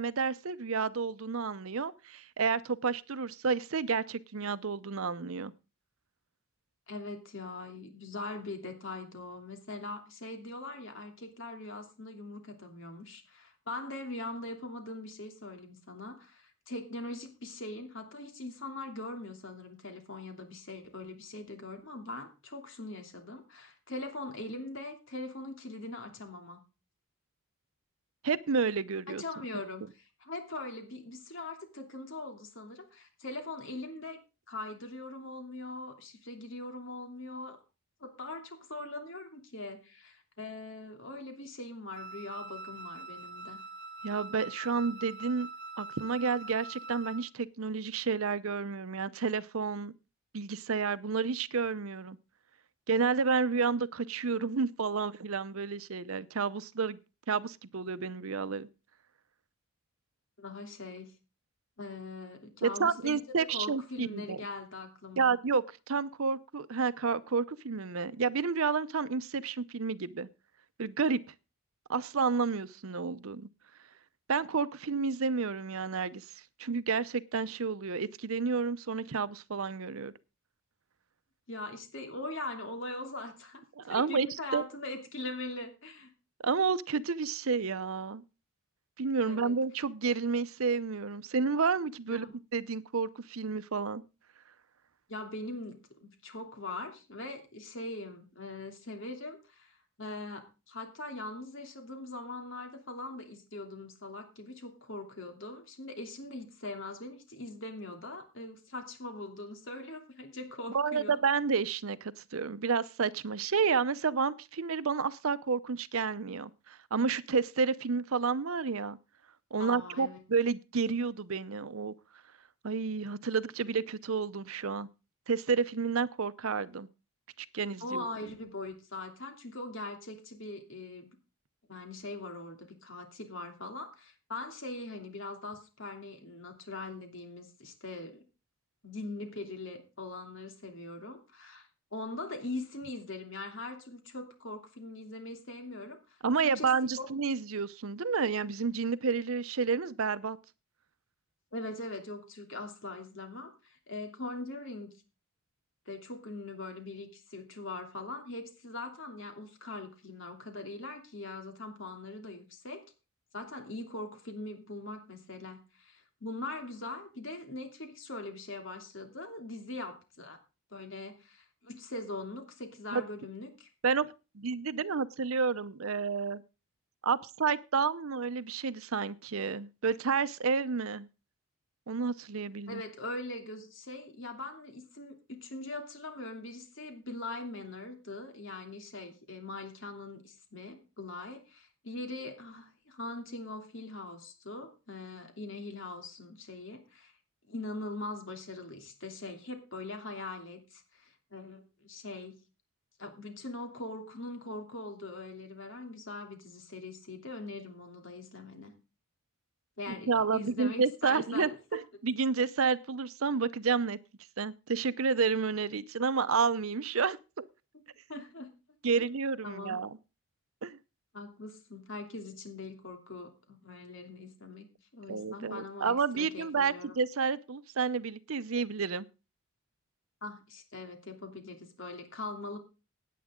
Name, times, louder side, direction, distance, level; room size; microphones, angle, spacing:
voice 1, 0.0-5.5 28.2-29.2 44.0-45.5 45.8-49.9 50.3-52.2 52.9-57.0 57.3-58.7 62.6-64.4 65.2-70.3 70.8-71.2 71.9-73.5 74.3-76.2 76.6-80.1 83.8-84.3 84.5-84.6 86.4-88.2 89.0-92.3 92.5-94.0 110.7-119.0 119.5-121.9 122.6-124.9 125.3-126.9 127.4-128.0 146.2-150.4 172.9-173.0 173.8-174.1 174.3-176.4 177.0-181.1 181.9-182.8 209.9-214.0 214.4-217.5 218.8-220.0 220.6-220.8 225.1-229.1, right 5 dB, 80° right, 0.7 m, -30 dB
voice 2, 6.9-26.6 29.1-34.2 34.5-37.6 38.0-43.6 60.4-61.1 61.8-65.4 81.5-86.1 89.2-89.6 92.1-92.3 95.1-111.2 119.6-120.2 127.8-131.1 131.7-138.2 138.8-146.2 146.6-146.7 147.0-147.1 151.5-154.9 155.9-162.8 163.3-170.4 170.7-173.7 182.7-197.1 197.5-202.4 203.0-208.7 209.8-211.8 218.1-218.5 218.9-219.0 219.4-219.8 221.1-224.7 224.9-227.0 230.2-232.6, left 2 dB, 65° left, 2.9 m, -42 dB
Wind instrument woodwind instrument, 41.9-47.3, right 3 dB, 50° right, 2.1 m, -44 dB
16.5 x 9.4 x 3.7 m
head